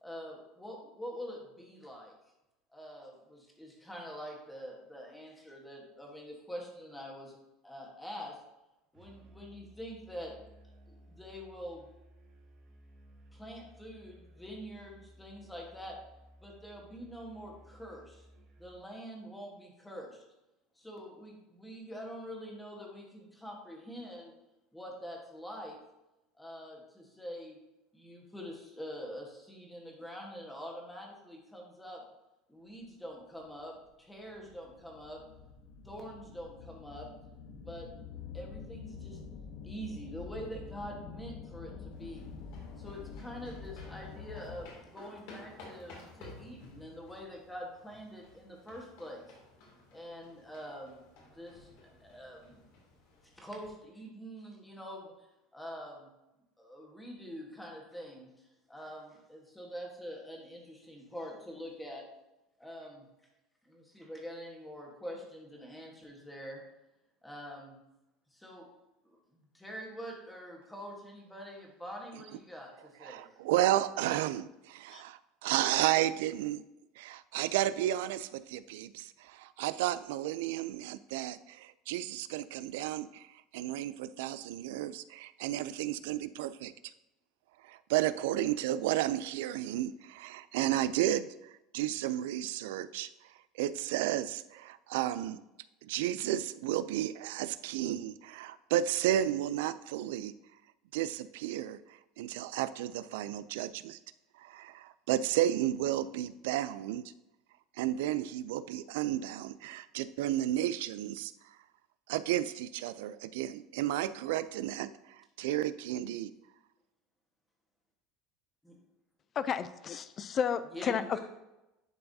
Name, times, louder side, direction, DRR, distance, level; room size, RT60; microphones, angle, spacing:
voice 1, 0.0-2.1 2.7-7.4 7.6-8.3 8.9-10.4 10.9-11.9 13.3-16.0 16.4-18.3 18.6-20.2 20.7-24.3 24.7-25.8 26.4-27.6 27.9-32.0 32.5-35.2 35.8-37.1 37.6-37.9 38.3-39.2 39.6-42.3 42.8-49.3 49.9-52.6 53.2-55.1 55.5-56.1 56.6-62.0 62.6-63.1 63.6-66.6 67.2-67.8 68.3-68.7 69.0-73.4 118.6-118.8 120.7-121.2, equal, 5° left, -1 dB, 1.3 m, -45 dB
Musical instrument, 8.9-18.9, right 1 dB, 45° right, 2.0 m, -58 dB
Scary Buildup, 33.5-33.6 34.3-44.9, left 5 dB, 55° left, 0.9 m, -47 dB
sound 1, 41.9-53.7, left 2 dB, 70° left, 2.4 m, -55 dB
voice 2, 73.0-76.6 77.0-83.3 83.5-86.7 87.6-93.1 93.6-95.4 95.8-100.3 100.9-104.0 104.4-107.1 107.8-111.3 112.1-116.3, right 13 dB, 85° right, 15 dB, 0.3 m, -32 dB
voice 3, 119.4-121.2, left 7 dB, 25° left, 13 dB, 0.3 m, -32 dB
11.0 x 4.6 x 2.7 m, 0.96 s
cardioid pair, 165°, 0 cm